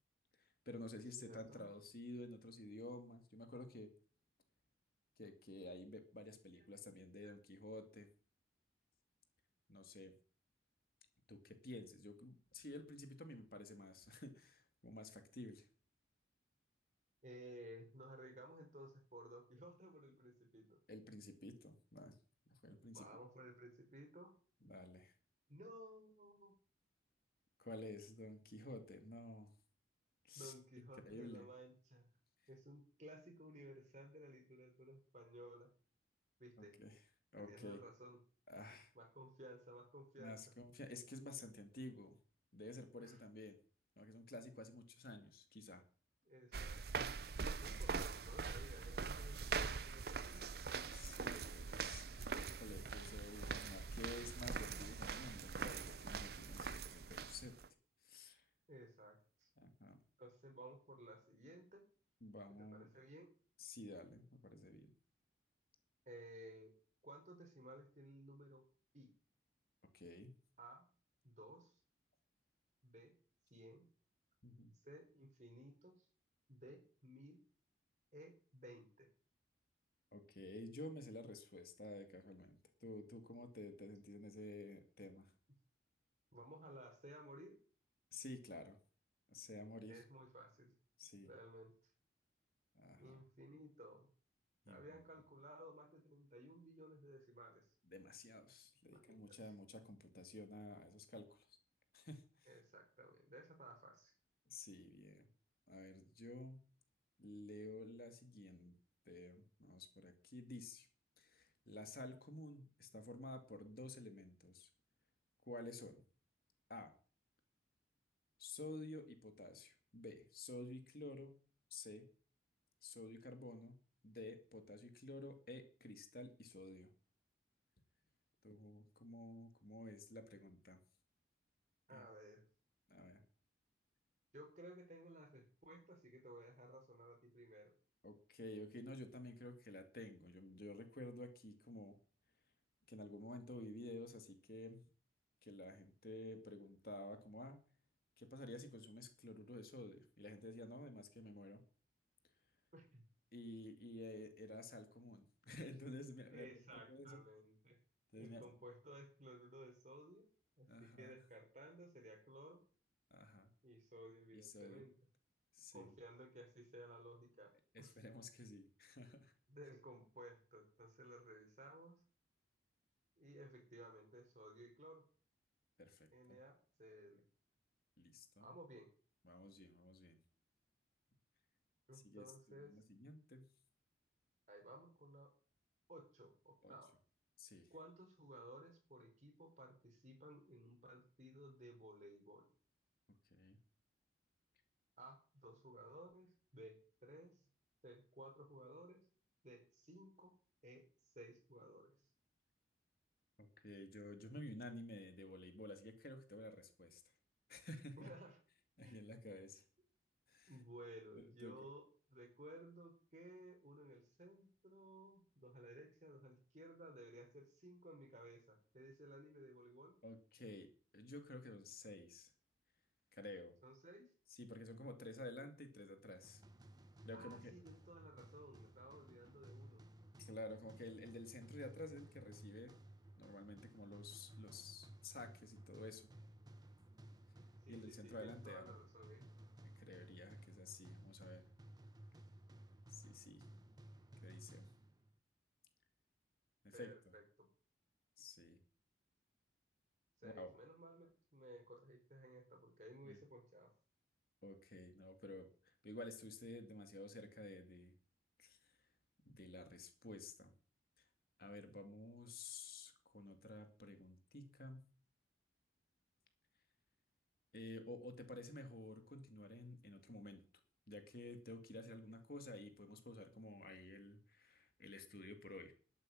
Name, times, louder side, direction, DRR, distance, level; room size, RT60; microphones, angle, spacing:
voice 1, 0.4-3.9 5.2-8.1 9.7-10.1 11.3-15.7 20.9-22.2 22.5-23.1 24.6-25.1 27.6-29.5 30.2-30.5 31.0-31.5 36.6-37.0 37.3-37.8 38.5-38.9 40.2-42.2 42.5-43.6 44.0-45.8 47.7-47.8 50.3-50.4 50.9-57.5 58.0-58.5 59.6-60.0 62.2-62.9 63.6-64.9 69.9-70.3 74.4-74.7 80.1-85.3 88.1-88.8 89.3-90.0 91.0-91.3 92.7-93.2 94.7-95.0 97.9-101.6 101.9-102.5 104.5-105.3 105.7-106.6 107.2-108.8 109.1-110.9 111.2-114.7 115.4-116.0 116.7-116.9 118.4-121.4 121.7-122.1 122.8-123.8 124.0-126.9 128.4-130.8 131.9-132.1 132.9-133.2 138.0-142.0 142.9-144.8 145.4-147.7 148.2-151.6 153.3-156.5 156.9-157.2 158.1-158.5 160.7-161.1 163.1-163.5 164.3-164.8 165.5-165.9 167.7-169.3 175.8-176.4 178.0-178.5 179.2-180.2 181.9-183.4 186.6-186.7 187.4-187.7 193.3-193.6 203.4-207.0 207.5-208.1 208.8-209.6 210.3-210.5 211.2-211.6 220.0-220.7 220.9-222.3 223.1-223.5 224.3-226.4 227.0-227.5 230.2-232.8 233.2-236.1 237.7-238.8 239.6-241.4 242.9-243.4 244.2-244.6 246.6-246.9 248.2-248.6 250.2-250.5 253.0-253.2 254.4-257.9 258.4-258.7 259.2-260.5 261.0-261.1 261.4-264.8 267.5-270.4 270.9-275.7, left 2 dB, 50° left, 7 dB, 2.3 m, -53 dB
voice 2, 1.2-1.7 7.2-7.3 17.2-20.8 22.9-24.3 25.5-26.5 30.3-32.1 32.5-35.7 36.4-36.8 37.4-38.2 38.9-40.4 43.0-43.2 46.2-47.1 47.6-50.5 58.7-59.5 60.2-61.9 62.5-63.3 66.1-66.7 67.0-68.6 68.9-69.1 70.6-70.9 71.2-71.8 72.8-73.2 73.5-73.9 74.8-76.1 76.5-77.4 78.1-79.1 86.3-87.6 89.9-90.7 91.2-91.7 93.0-94.1 94.7-97.7 98.9-99.4 102.5-104.1 131.9-132.4 134.3-137.7 152.7-153.0 156.3-157.8 158.2-160.3 160.6-162.6 163.6-164.9 165.7-167.5 167.8-168.0 169.5-172.0 173.2-175.0 176.1-177.2 178.4-178.9 181.9-182.8 184.5-185.3 185.9-186.9 187.7-192.5 195.0-197.4 197.8-199.0 199.4-200.3 200.6-200.8 201.1-201.9 208.0-208.4 208.8-209.0 210.5-211.8 212.1-220.0 223.6-224.1 227.1-229.8 237.6-239.3 246.7-247.2 250.2-253.7, right 1 dB, 40° right, 5 dB, 4.4 m, -57 dB
sound 1, 46.5-57.7, right 5 dB, 55° right, 0.6 m, -43 dB
sound 2, 226.2-245.2, right 1 dB, 20° right, 0.9 m, -59 dB
12.5 x 8.4 x 7.8 m, 0.39 s
head